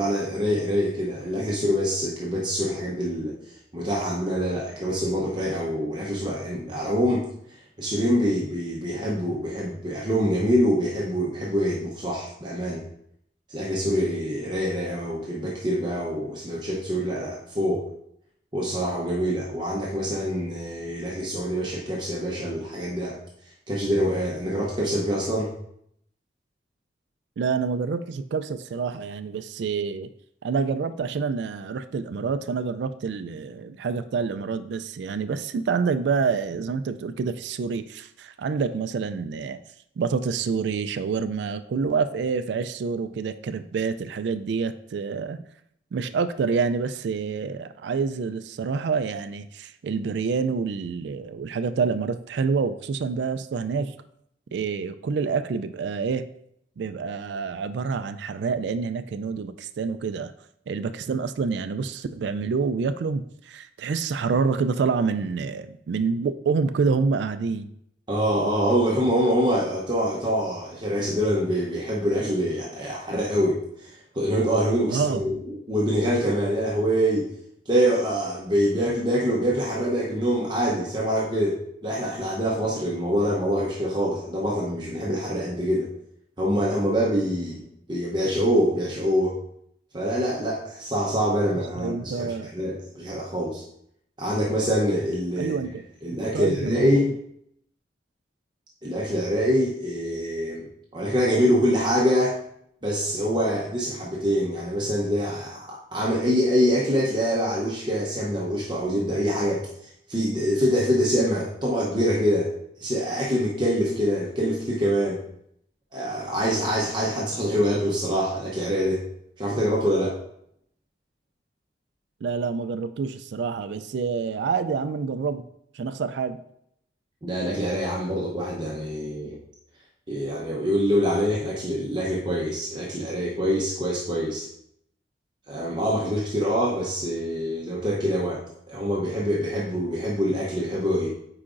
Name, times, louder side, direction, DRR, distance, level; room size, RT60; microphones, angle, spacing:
voice 1, 0.0-12.8 13.5-17.9 18.5-23.2 23.7-25.5 68.1-77.3 77.7-85.9 86.4-89.3 89.9-93.6 94.2-95.5 96.0-97.2 98.8-102.4 102.8-112.5 112.8-115.2 115.9-119.0 119.4-120.2 127.2-129.4 130.1-134.5 135.5-141.1, equal, 25° right, -4 dB, 0.8 m, -25 dB
voice 2, 27.4-30.1 30.4-39.6 40.0-45.4 45.9-53.9 54.5-56.2 56.8-60.3 60.7-67.7 74.9-75.2 91.8-92.5 95.4-95.8 96.1-97.1 122.2-125.4 125.7-126.4, right 5 dB, 70° right, 11 dB, 0.3 m, -27 dB
8.5 x 4.9 x 2.5 m, 0.73 s
head